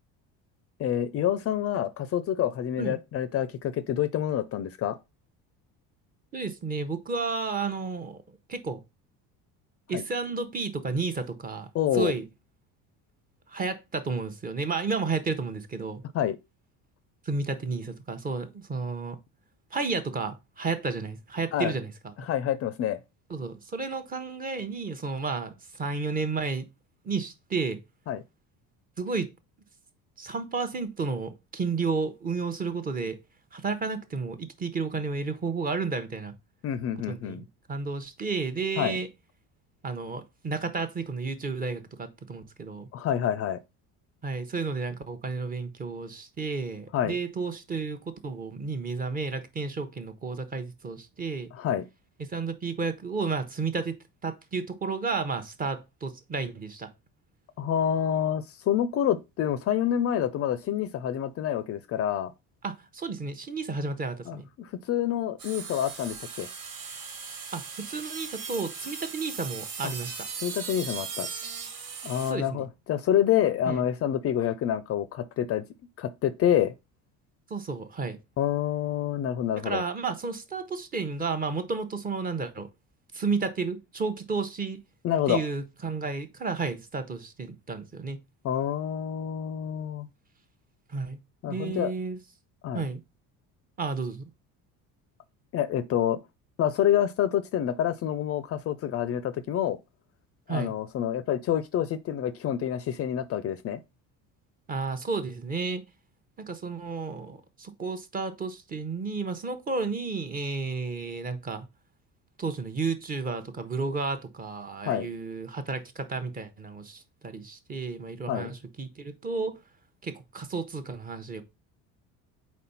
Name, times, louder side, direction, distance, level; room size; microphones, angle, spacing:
voice 1, 0.8-5.0 9.9-10.0 11.7-12.1 16.1-16.4 21.5-21.7 22.2-23.0 28.1-28.2 36.6-37.4 38.8-39.0 42.9-43.6 46.9-47.2 51.5-51.8 57.6-62.3 64.3-66.5 69.8-69.9 70.4-71.3 72.0-75.6 76.0-76.7 78.4-79.8 85.0-85.4 88.4-90.1 91.4-91.9 92.6-92.8 95.5-96.2 96.6-99.8 100.5-103.8 114.9-115.1 118.3-118.5, left 10 dB, 40° left, 0.4 m, -27 dB
voice 2, 6.3-8.2 8.5-8.8 9.9-11.7 11.9-12.2 13.5-16.0 17.2-19.2 19.7-21.9 23.3-26.7 27.0-27.8 29.0-29.3 30.2-33.2 33.5-36.3 37.0-39.1 39.8-42.9 44.2-51.5 52.2-54.0 54.2-56.9 62.6-64.5 67.5-70.3 72.3-72.7 73.7-73.8 77.5-78.2 79.6-82.7 83.1-84.8 85.3-88.2 90.9-91.2 91.5-92.2 92.7-93.0 93.8-94.3 100.5-100.7 104.7-105.8 106.4-111.7 112.4-119.6 120.0-121.4, right 4 dB, 25° right, 0.8 m, -32 dB
sound 1, 65.4-72.3, right 6 dB, 80° right, 1.9 m, -38 dB
4.4 x 4.2 x 5.4 m
cardioid pair, 140°, 35 cm